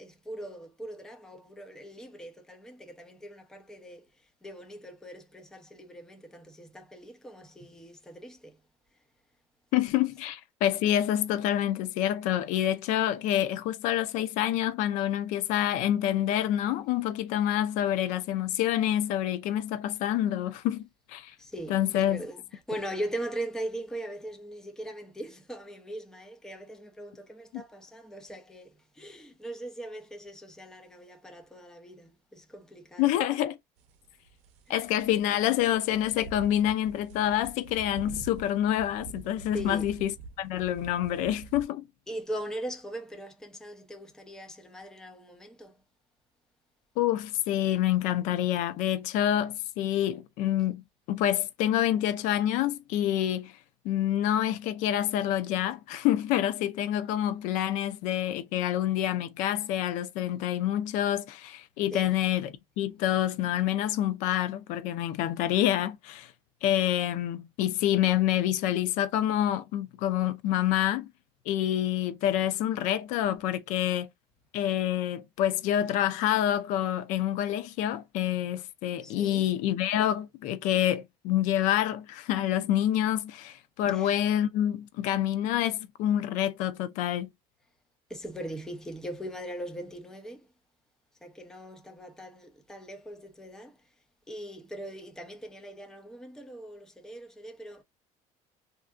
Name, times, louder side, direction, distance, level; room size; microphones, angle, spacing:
voice 1, 0.0-8.6 21.4-33.2 39.5-39.9 42.1-45.8 61.9-62.2 79.0-79.5 83.9-84.2 88.1-90.5 91.2-93.9 94.3-97.8, right 1 dB, 5° left, 0.5 m, -40 dB
voice 2, 9.7-21.3 21.7-22.2 33.0-33.6 34.7-40.1 40.4-41.9 47.0-50.8 51.1-53.5 53.8-62.5 62.8-66.3 66.6-71.1 71.5-74.1 74.5-87.3, left 12 dB, 65° left, 0.5 m, -27 dB
sound 1, 33.8-41.6, right 5 dB, 50° right, 0.7 m, -46 dB
3.3 x 2.6 x 2.3 m
cardioid pair, 175°, 14 cm